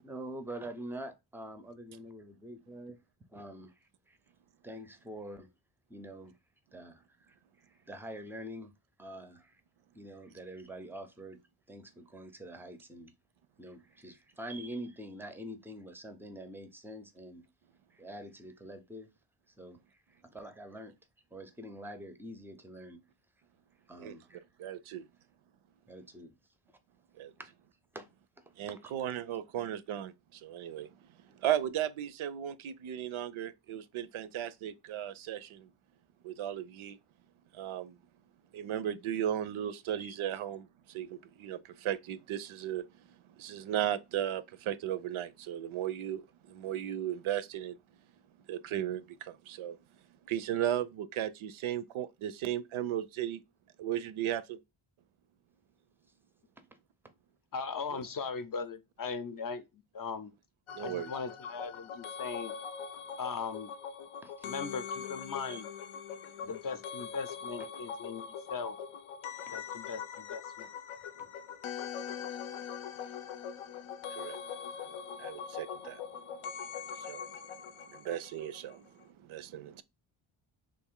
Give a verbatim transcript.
No, but I do not. Um, other than it was a great play. Um, thanks for, you know, the the higher learning, uh, you know, that everybody offered. Thanks for going to the heights and, you know, just finding anything, not anything, but something that made sense and added to the collective. So I felt like I learned, or it's getting lighter, easier to learn. Um, gratitude. Gratitude. Gratitude. And corner, oh, corner's gone. So anyway, all right. With that being said, we won't keep you any longer. It was been a fantastic uh, session with all of ye. Um, remember, do your own little studies at home so you can, you know, perfect it. This is a, this is not uh, perfected overnight. So the more you, the more you invest in it, the clearer it becomes. So, peace and love. We'll catch you same the same Emerald City. Where's your do you have to? Uh, oh, I'm sorry, brother. I, I, um, no I just wanted to add what you're saying. Um, remember, keep in mind, the best investment is in yourself. That's the best investment. Correct. I would second that. So, invest in yourself. Invest in the. T-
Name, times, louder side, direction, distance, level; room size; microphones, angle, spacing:
voice 1, 0.0-3.0 3.3-4.2 4.6-5.5 5.9-6.4 6.7-7.4 7.7-8.7 9.0-9.6 9.9-11.4 11.7-13.1 13.6-17.5 17.9-19.1 19.5-21.0 21.3-23.1 23.9-24.4 25.9-26.3 27.4-27.5 27.9-28.1 28.4-28.9 31.3-31.4 40.0-40.2 56.6-56.7 64.2-64.5 65.5-65.6 69.5-69.6 71.2-71.3 73.0-73.1, right 1 dB, 5° right, 0.4 m, -46 dB
voice 2, 24.6-25.1 27.2-27.3 28.6-30.9 31.2-35.7 36.2-37.0 37.5-38.0 38.5-47.8 48.5-49.8 50.3-53.4 53.8-54.6 57.9-58.0 60.7-61.1 74.1-74.4 74.8-76.4 77.0-77.2 77.7-79.8, right 11 dB, 75° right, 0.6 m, -36 dB
voice 3, 57.5-59.6 59.9-60.3 60.8-62.5 63.2-63.7 64.4-65.7 66.4-68.8 69.5-70.7, left 5 dB, 45° left, 0.5 m, -39 dB
sound 1, 60.7-78.7 79.0-79.1, left 7 dB, 80° left, 0.6 m, -42 dB
3.3 x 2.5 x 3.5 m
wide cardioid pair, 130°, 49 cm